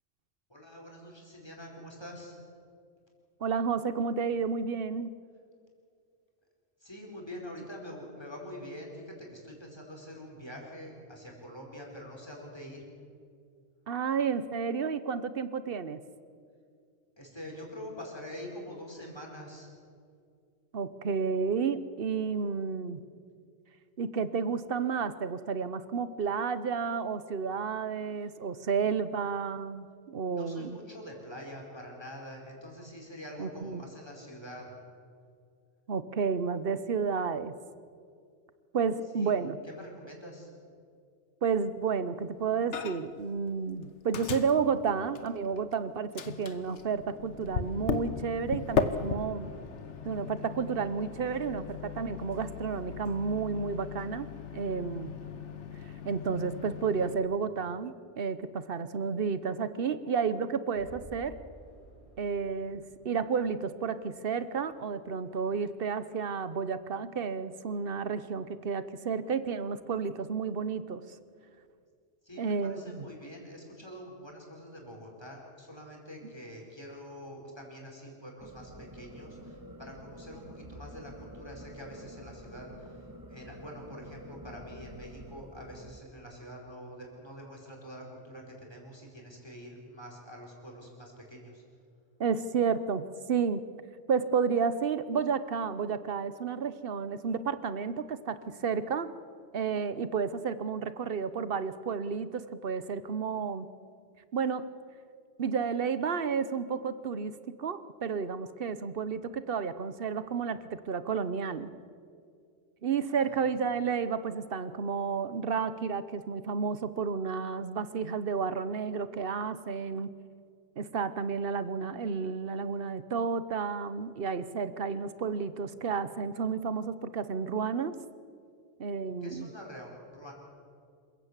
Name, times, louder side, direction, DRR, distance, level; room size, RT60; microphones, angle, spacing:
voice 1, 0.5-2.4 6.8-12.8 17.2-19.7 28.8-28.9 30.3-34.7 39.1-39.3 39.6-40.5 72.2-91.6 113.3-113.5 129.2-130.3, equal, 20° left, -1 dB, 4.9 m, -45 dB
voice 2, 3.4-5.1 13.9-16.0 20.7-23.0 24.0-30.8 33.4-33.8 35.9-37.5 38.7-39.6 41.4-49.5 50.0-55.1 56.0-61.4 62.2-71.0 72.4-73.1 92.2-93.6 94.1-99.1 99.5-103.7 104.3-104.7 105.4-111.7 112.8-120.1 120.8-128.0 128.8-129.5, right 5 dB, 55° right, 13 dB, 1.1 m, -31 dB
Microwave oven, 42.7-43.2 43.5-45.7 46.1-57.2, left 6 dB, 80° left, 1.4 m, -37 dB
sound 1, 60.8-65.9, equal, 45° left, 6.4 m, -55 dB
sound 2, 78.4-86.0, equal, 15° right, 1.4 m, -48 dB
27.0 x 16.0 x 8.2 m, 2.3 s
omnidirectional pair, 1.2 m